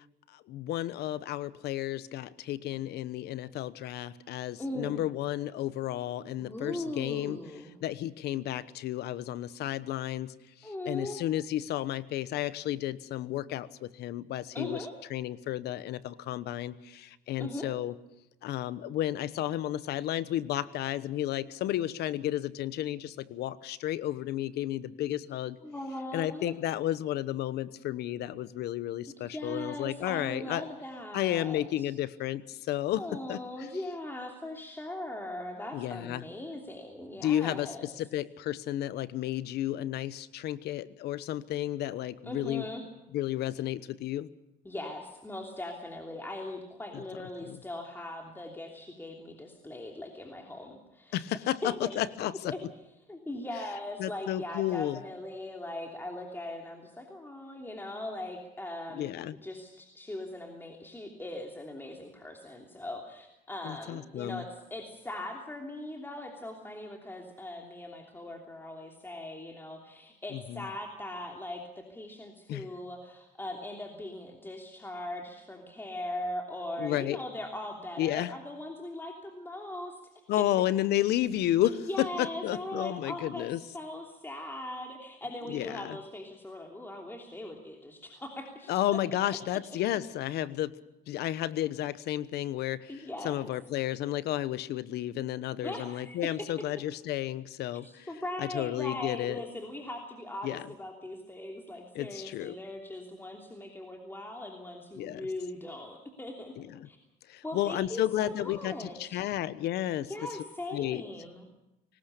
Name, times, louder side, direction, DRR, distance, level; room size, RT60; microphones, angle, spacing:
voice 1, 0.3-7.4 7.8-10.3 10.6-17.9 18.4-25.6 26.1-30.7 31.1-33.0 33.3-33.4 35.7-36.2 37.2-42.7 43.1-44.3 46.9-47.0 47.5-47.6 51.1-52.5 54.0-55.0 58.9-59.4 63.6-64.4 70.3-70.7 72.5-72.7 76.8-77.2 78.0-78.3 80.3-83.6 85.5-86.0 88.7-90.7 91.1-98.1 98.4-99.4 100.4-100.6 101.9-102.6 105.0-105.3 106.6-106.9 107.3-110.1 110.7-111.0, left 13 dB, 75° left, 16 dB, 1.1 m, -32 dB
voice 2, 4.6-5.0 6.4-7.8 10.6-11.2 14.5-14.9 17.4-17.7 25.6-26.5 29.1-31.9 32.9-37.9 42.2-42.8 44.6-51.2 51.6-51.9 52.3-52.6 53.1-59.1 59.4-80.0 81.6-83.5 83.7-89.0 92.9-93.5 95.6-96.3 97.8-106.5 106.8-107.0 107.4-109.2 110.1-111.5, left 1 dB, 10° left, 2 dB, 3.0 m, -40 dB
24.0 x 19.5 x 6.7 m, 0.93 s
cardioid pair, 110°, 17 cm